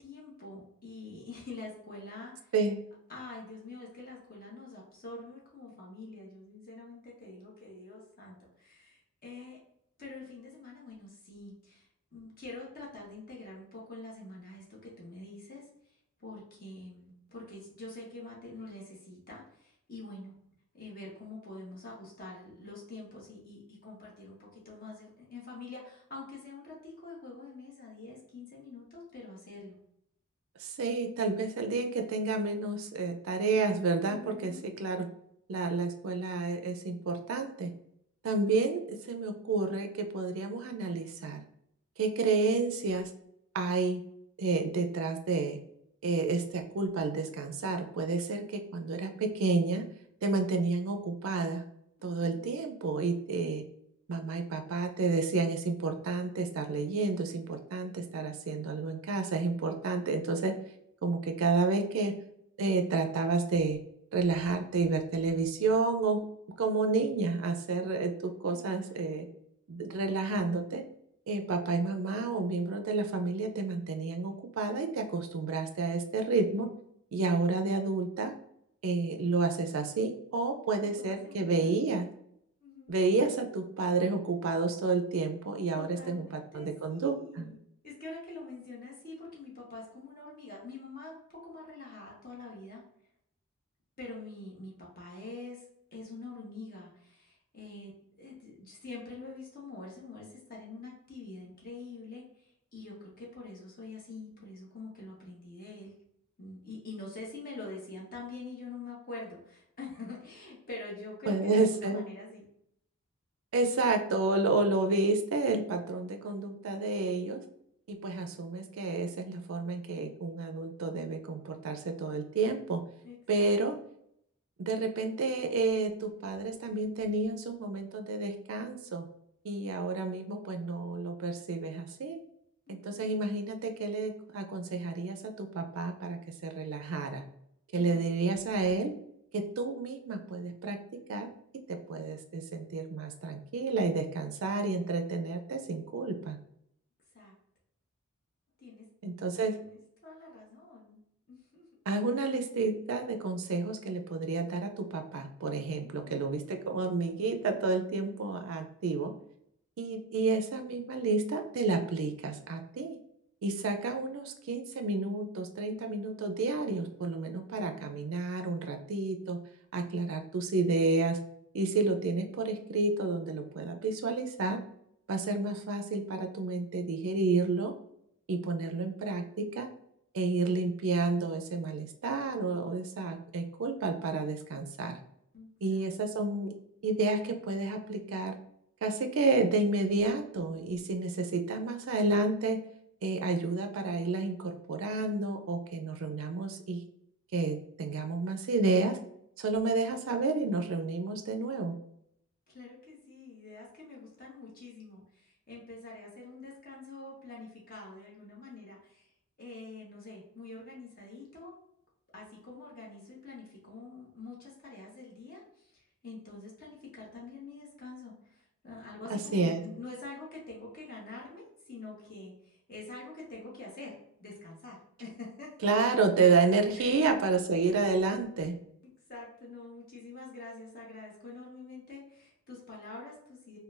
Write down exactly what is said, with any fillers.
tiempo y, y la escuela, Sí, ay, Dios mío, es que la escuela nos absorbe como familia. Yo sinceramente te digo que Dios santo. Eh, pero el fin de semana, bueno, sí, mm, quiero tratar de integrar un poco en la semana esto que tú me dices, porque, porque es- yo sé que Mate lo necesita y bueno, eh, ver cómo podemos ajustar los tiempos y, y- y compartir un poquito más en, en familia, aunque sea un ratico de juego de mesa, diez quince minutos, pero hacerlo. sí, tal vez el día en que tenga menos, eh, tareas, ¿verdad? Porque Ujú, sí, claro, la la escuela e es importante. También se me ocurre que podríamos analizar qué creencias hay, eh, detrás de, eh, esta culpa al descansar. Puede ser que cuando eras pequeña te mantenían ocupada todo el tiempo y, eh, mamá y papá te decían: "Es importante estar leyendo, es importante estar haciendo algo en casa, es importante". Entonces, como que cada vez que, eh, tratabas de relajarte y ver televisión o como niña hacer, eh, tus cosas, eh, d relajándote, eh, papá y mamá o miembros de la familia te mantenían ocupada y te acostumbraste a este ritmo, y ahora de adulta, eh, lo haces así. O puede puede ser ser, que claro. veías Ujú. veías a tus padres ocupados todo el tiempo y ahora este es un patrón Totalmente de conducta. sí. Es que ahora que lo mencionas, sí, porque mi papá es como una hormiga. Mi mamá un poco más relajada toda la vida, pero mi, mi papá es, es una hormiga. Eh, eh, t- siempre lo he visto moverse, moverse, estar en una actividad increíble y yo creo que por eso soy así, por eso como que lo aprendí de él. Mm, Y, y no sé si me lo decían también y yo no me acuerdo, pero yo creo que de Puede alguna ser. manera sí. Exacto, o lo o lo viste, el patrón de conducta de ellos, y pues asumes que esa es la forma en que un adulto debe comportarse todo el tiempo. Pero Exacto. de repente, eh, tus padres también tenían sus momentos de descanso y ahora mismo, pues, no lo percibes así. Entonces, Ujú. imagínate qué le aconsejarías a tu papá para que se relajara, que le dirías a él que tú misma puedes practicar y te puedes, eh, sentir más tranquila y descansar y entretenerte sin culpa. Exacto. Tienes, Entonces, tienes toda la razón. haz una listita de consejos que le podrías dar a tu papá, por ejemplo, que lo Ujú. viste como hormiguita todo el tiempo activo, y, y esa misma lista te la aplicas a ti y saca unos quince minutos, treinta minutos diarios, por lo menos para caminar un ratito, aclarar tus ideas. Y si lo tienes por escrito donde lo puedas visualizar, va a ser más fácil para tu mente digerirlo y ponerlo en práctica e ir limpiando ese malestar o, o esa eh, culpa para descansar. Y esas Exacto. son ideas que puedes aplicar casi que de inmediato, y si necesitas más adelante, eh, ayuda para irlas incorporando o que nos reunamos y que tengamos más ideas, solo me dejas saber y nos reunimos de nuevo. Claro que sí, ideas que me gustan muchísimo. Empezaré a hacer un descanso planificado de alguna manera, eh, no sé, muy organizadito, así como organizo y planifico muchas tareas del día. Entonces, planificar también mi descanso. Ah, algo así Así como, es. no es algo que tengo que ganarme, sino que es algo que tengo que hacer, descansar. Claro, te da energía para seguir adelante. Exacto, no, muchísimas gracias. Agradezco enormemente tus palabras, tus ideas.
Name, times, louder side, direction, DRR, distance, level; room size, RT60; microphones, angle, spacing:
voice 1, 0.0-2.5 3.1-9.6 10.0-15.6 16.2-20.3 20.7-29.8 34.1-34.7 52.2-52.5 68.5-69.0 80.7-81.7 82.6-83.0 85.7-87.6 87.8-92.8 94.0-95.6 95.9-97.9 98.2-105.9 106.4-112.5 123.0-123.6 132.7-133.1 137.7-138.0 147.1-147.3 148.6-148.9 149.4-151.0 151.3-151.6 155.8-156.3 185.3-185.9 202.5-209.1 209.4-211.6 212.1-225.8 226.7-227.0 228.8-233.6, left 3 dB, 40° left, -3 dB, 1.0 m, -46 dB
voice 2, 30.6-35.1 35.5-37.7 38.2-41.4 42.0-43.1 43.5-44.0 44.4-45.6 46.0-49.9 50.2-51.6 52.0-53.6 54.1-60.6 61.0-62.2 62.6-63.8 64.1-66.3 66.6-69.3 69.7-70.8 71.3-76.7 77.1-78.3 78.8-82.1 82.9-87.5 111.3-112.0 113.5-117.4 117.9-122.8 123.3-123.8 124.6-129.1 129.4-132.2 132.7-137.3 137.7-138.9 139.3-140.8 141.1-141.3 141.7-146.4 149.0-149.6 151.9-159.1 159.8-163.0 163.4-169.4 169.7-171.2 171.5-174.6 175.1-177.7 178.3-179.7 180.1-185.0 185.6-186.5 186.8-188.4 188.8-192.6 193.0-196.8 197.3-199.0 199.4-201.8 219.1-219.6 225.6-228.6, right 3 dB, 70° right, 6 dB, 0.4 m, -30 dB
3.8 x 2.2 x 2.5 m, 0.73 s
head